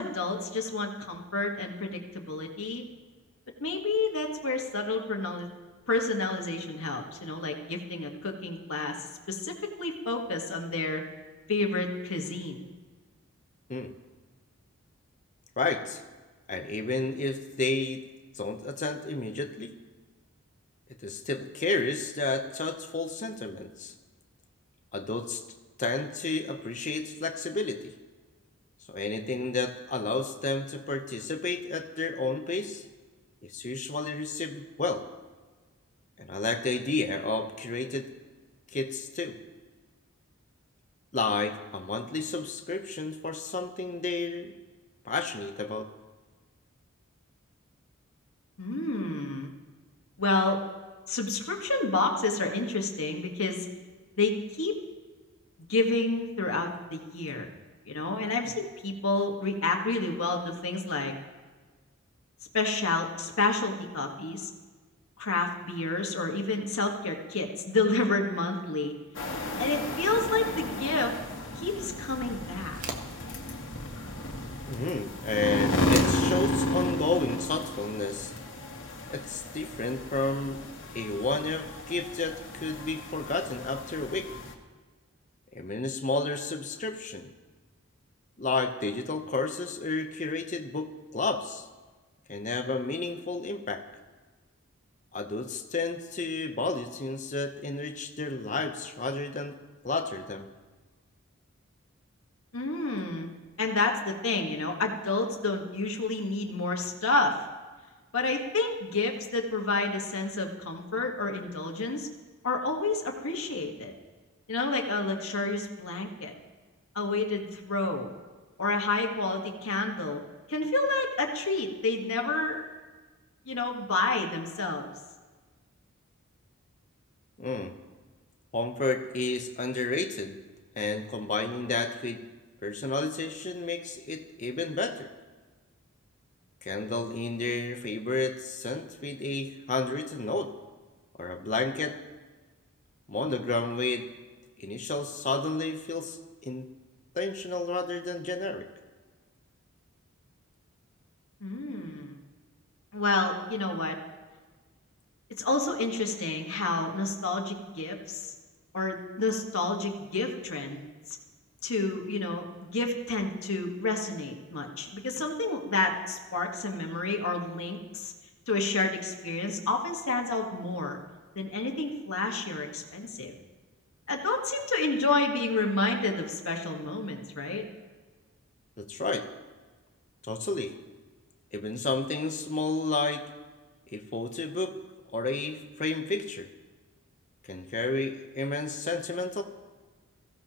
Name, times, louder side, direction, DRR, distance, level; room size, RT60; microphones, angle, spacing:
voice 1, 0.0-2.8 3.6-5.5 5.9-11.0 11.5-12.6 48.6-49.5 50.2-50.6 51.1-53.7 54.2-54.8 55.7-57.5 57.9-61.1 62.5-64.5 65.2-68.9 69.6-71.2 71.6-72.8 102.5-103.3 103.6-107.5 108.1-112.1 112.4-113.9 114.5-116.3 117.0-118.1 118.6-120.2 120.5-122.6 123.5-124.9 151.4-152.2 152.9-154.0 155.4-158.3 158.7-160.9 161.6-162.5 162.7-168.1 168.5-171.0 171.4-173.3 174.1-177.7, left 3 dB, 90° left, 3 dB, 1.7 m, -29 dB
voice 2, 15.6-16.0 16.5-18.0 18.3-19.7 21.0-23.9 24.9-25.4 25.8-27.9 28.9-32.8 33.4-35.1 36.2-38.1 38.7-39.4 41.1-44.6 45.0-45.9 74.4-78.3 79.1-84.3 85.5-87.3 88.4-91.7 92.3-93.9 95.1-99.6 99.8-100.5 127.4-127.7 128.5-130.5 130.8-132.3 132.6-135.1 136.6-140.6 141.2-142.0 143.1-144.1 144.6-146.7 147.1-148.7 178.8-179.3 180.2-180.8 181.5-183.2 183.9-184.9 185.1-186.5 187.5-189.4, left 3 dB, 35° left, 6 dB, 0.9 m, -31 dB
sound 1, 69.1-84.5, left 1 dB, 60° left, 1.9 m, -33 dB
sound 2, 72.6-79.0, right 3 dB, 40° right, 1.2 m, -44 dB
21.5 x 15.5 x 3.0 m, 1.3 s
head